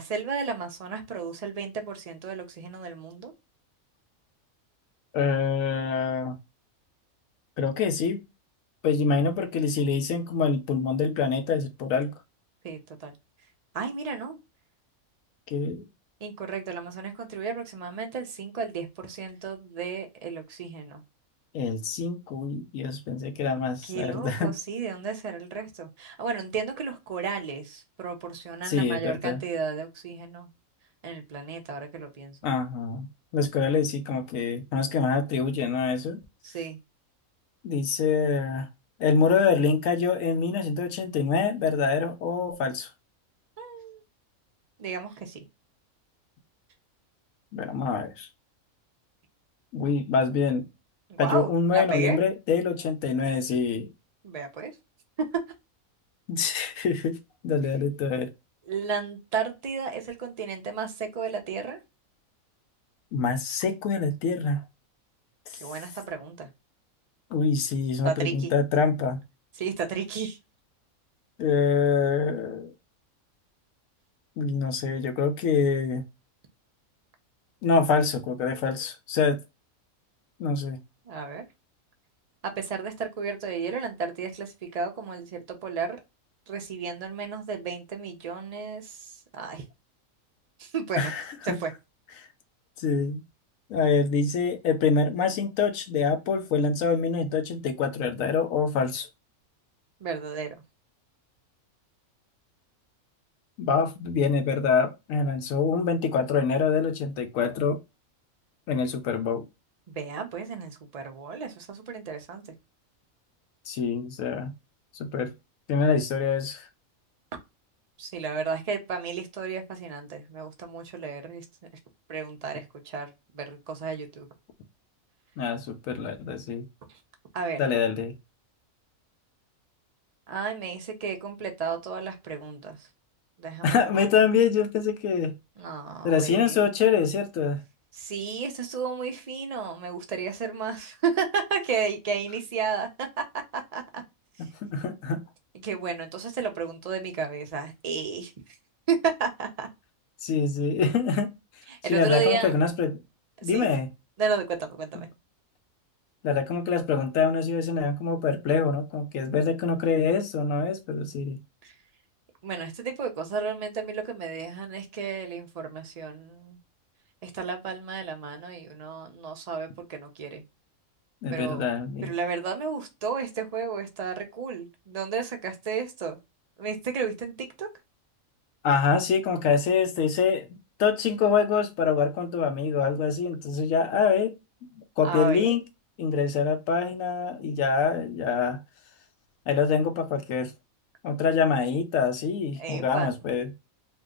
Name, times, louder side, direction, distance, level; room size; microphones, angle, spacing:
voice 1, 0.0-3.3 12.6-13.1 13.7-14.4 16.2-21.0 23.8-30.5 31.0-32.4 36.4-36.8 43.6-44.0 44.8-45.4 51.1-52.2 54.2-54.7 55.2-55.3 58.7-61.8 65.5-66.5 68.0-68.5 69.6-70.4 81.1-81.5 82.4-86.0 86.5-89.6 90.6-91.1 91.4-91.7 100.0-100.5 109.9-112.4 118.0-121.4 122.1-124.3 127.3-127.6 130.3-132.9 133.4-134.1 135.6-136.7 137.9-143.1 143.5-144.0 145.5-148.3 148.9-149.7 151.7-152.5 153.4-153.7 154.2-155.1 161.6-161.7 162.4-166.6 167.2-170.4 171.3-171.7 172.0-176.2 176.6-177.7 185.0-185.6 192.6-193.1, right 5 dB, 65° right, 0.3 m, -32 dB
voice 2, 5.1-6.4 7.6-8.2 8.8-12.1 15.5-15.9 21.5-24.5 28.7-29.4 32.4-33.1 33.3-36.2 37.6-38.7 39.0-42.9 47.5-48.3 49.7-50.7 51.2-53.9 56.3-57.2 57.4-58.3 63.1-64.6 67.3-69.2 71.4-72.7 74.4-76.0 77.6-79.4 80.4-80.8 91.0-91.5 92.2-92.3 92.8-93.2 93.7-99.1 103.6-107.8 108.7-109.4 113.7-114.5 114.9-115.3 115.7-116.7 125.4-126.7 127.6-128.1 133.6-135.3 136.0-137.6 144.6-145.2 150.2-151.3 151.9-153.0 153.4-153.9 156.2-161.4 171.2-172.1 178.6-184.3 185.0-185.6 186.0-188.6 189.5-190.5 191.0-193.5, left 5 dB, 75° left, 0.9 m, -25 dB
2.7 x 2.2 x 3.5 m
omnidirectional pair, 1.5 m